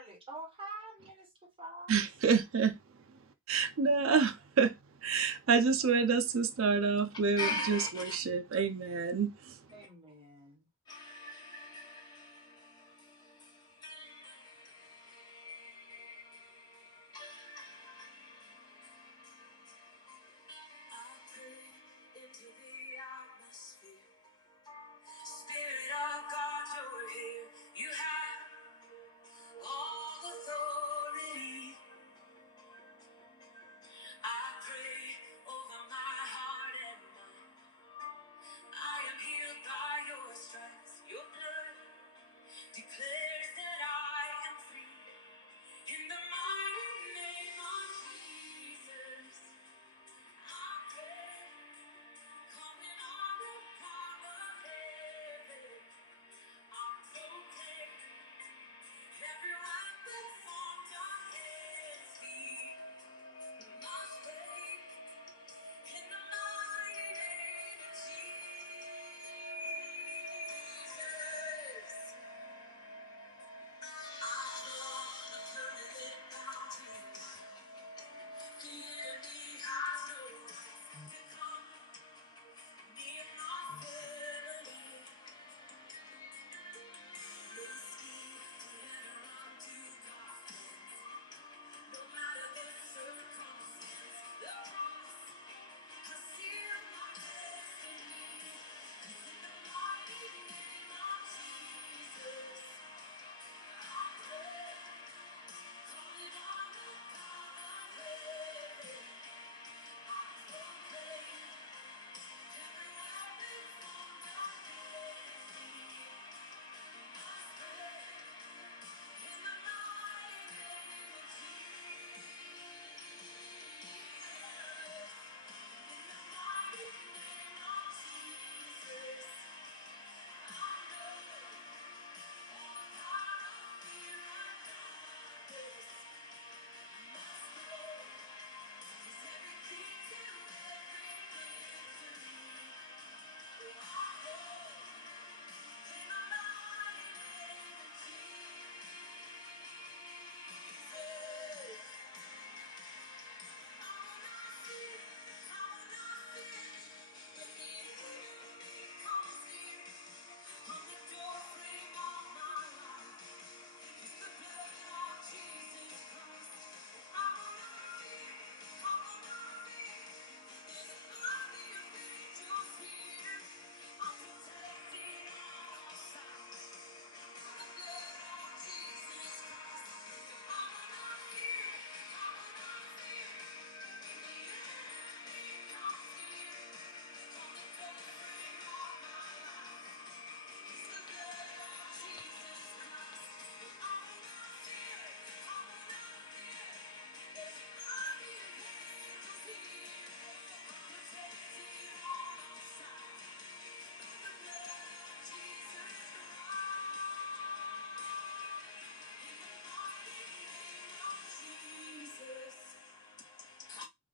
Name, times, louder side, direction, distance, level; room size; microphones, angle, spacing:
voice 1, 0.0-1.9 9.7-10.6, right 2 dB, 25° right, 1.5 m, -46 dB
voice 2, 1.9-2.7 3.5-4.8 5.0-9.6, right 5 dB, 75° right, 0.5 m, -28 dB
voice 3, 7.4-8.2 10.9-213.9, left 3 dB, 20° left, 1.0 m, -45 dB
sound 1, 61.2-79.4, equal, 70° left, 0.5 m, -50 dB
3.6 x 2.4 x 3.6 m
head